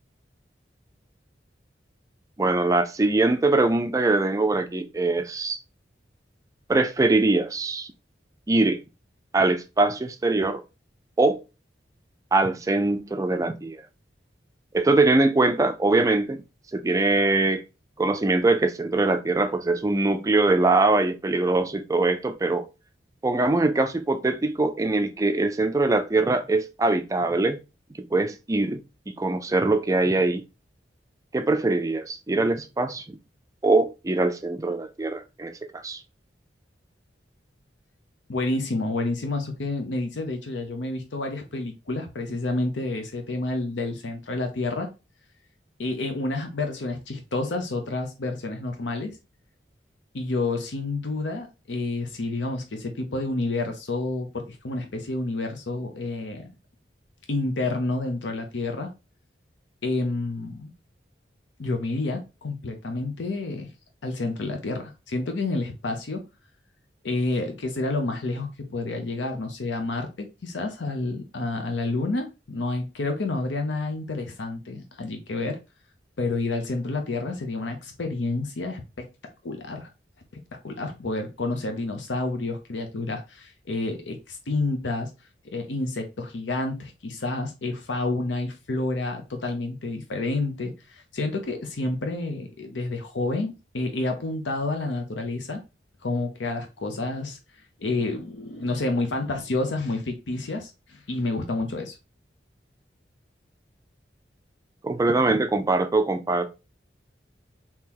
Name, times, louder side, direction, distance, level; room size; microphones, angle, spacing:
voice 1, 2.4-5.6 6.7-7.9 8.5-8.8 9.3-10.6 11.2-11.4 12.3-13.8 14.7-16.4 16.7-17.6 18.0-22.7 23.2-27.6 28.0-28.8 29.2-30.4 31.3-33.2 33.6-35.6 35.8-36.0 104.8-106.5, right 2 dB, 20° right, 0.3 m, -22 dB
voice 2, 38.3-44.9 45.8-49.2 50.1-56.5 57.3-58.9 59.8-60.7 61.6-63.7 64.0-66.2 67.0-75.6 76.2-79.1 79.4-79.9 80.6-85.1 85.5-95.6 96.0-97.4 97.8-102.0, left 2 dB, 85° left, 0.7 m, -29 dB
3.7 x 2.9 x 2.8 m
head